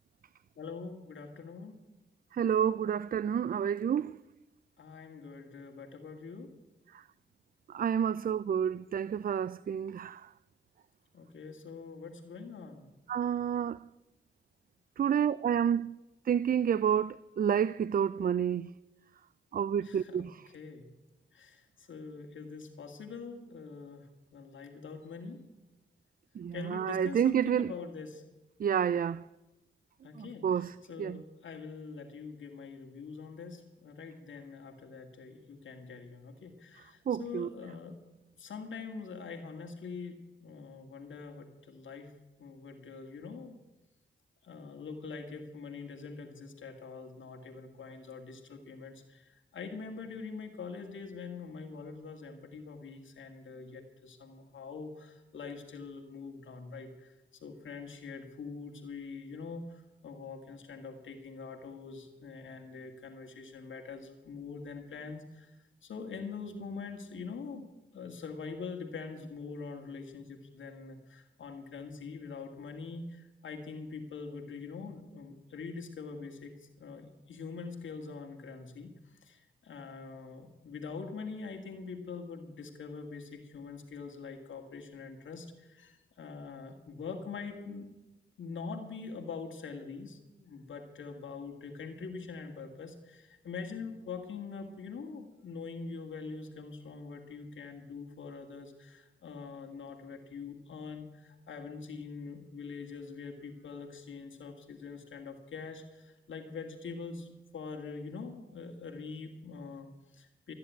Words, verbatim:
Hello, good afternoon. Hello, good afternoon. How are you? I'm good. Uh, What about you? I am also good. Thank you for asking. Okay, so what's going on? Uh, Today I am thinking about life without money. How it will be. Okay, so is this possible? Uh, a life without money? Can we Yeah, I discuss think it something will. about this? Yeah, yeah, of Okay, course. Yeah. so I will let you give my reviews on this, right? Then after that, uh, you can carry on. Okay, so Okay, okay. uh, sometimes I honestly uh, wonder what life would, uh, you know, uh, look like if money doesn't exist at all, not even coins or digital payments. I remember during my college days when my wallet was empty for weeks, and uh, yet somehow life still moved on, right? So friends shared foods, we, you know, uh, walk instead of taking autos, and uh, conversation matters more than plans. So in those moments, you know, uh, survival depends more on relationships than on currency. Without money, I think people would, you know, um, rediscover basics, uh, human skills on currency. Uh, without money, I think people would discover basic human skills like cooperation and trust. Uh, work might not be about salaries, but about contribution and purpose. Imagine walking up, you know, knowing your values comes from what you can do for others, uh, not what you earn. I haven't seen villages where people exchange subsidies instead of cash, like vegetables for, uh, you know, uh, re uh,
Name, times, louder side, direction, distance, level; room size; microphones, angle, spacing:
voice 1, 0.6-1.8 4.8-6.5 11.1-12.9 19.8-20.3 20.5-20.9 21.3-25.4 26.5-28.2 30.0-38.0 38.4-42.1 42.4-43.5 44.4-57.2 57.4-65.6 65.8-87.9 88.4-110.5, left 4 dB, 80° left, 1.8 m, -44 dB
voice 2, 2.3-4.2 6.9-7.0 7.7-10.3 13.1-13.9 15.0-16.0 16.3-18.7 19.5-20.4 26.4-27.7 28.6-29.2 30.2-31.2 37.1-37.5, right 8 dB, 50° right, 0.4 m, -29 dB
14.0 x 9.6 x 9.1 m
cardioid pair, 50°, 20 cm